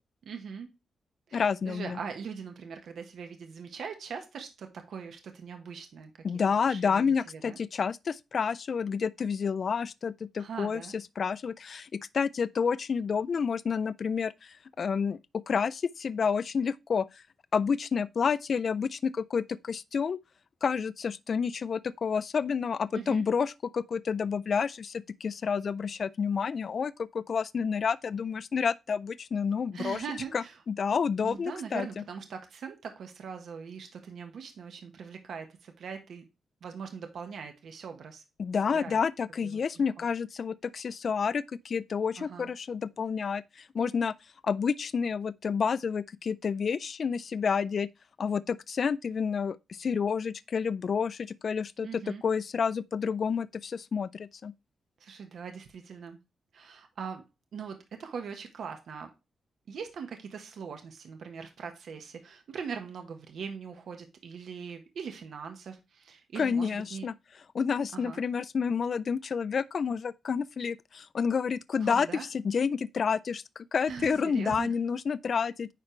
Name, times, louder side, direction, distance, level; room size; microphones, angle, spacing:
voice 1, 0.2-0.7 1.3-6.1 6.6-7.6 10.4-11.0 22.9-23.2 29.7-30.6 31.2-36.2 36.6-38.2 38.6-39.0 39.4-40.1 42.2-42.5 51.8-52.2 55.0-56.2 56.5-57.2 57.5-59.1 59.7-67.1 67.9-68.2 71.8-72.3 73.9-74.7, right 6 dB, 70° right, 1.4 m, -41 dB
voice 2, 1.3-2.0 6.2-10.8 11.2-17.2 17.5-20.2 20.6-30.0 30.3-31.9 38.4-44.1 44.4-47.9 48.2-54.5 66.4-67.1 67.5-72.1 72.3-75.7, left 6 dB, 50° left, 0.3 m, -29 dB
9.7 x 4.4 x 3.2 m
wide cardioid pair, 130°, 0 cm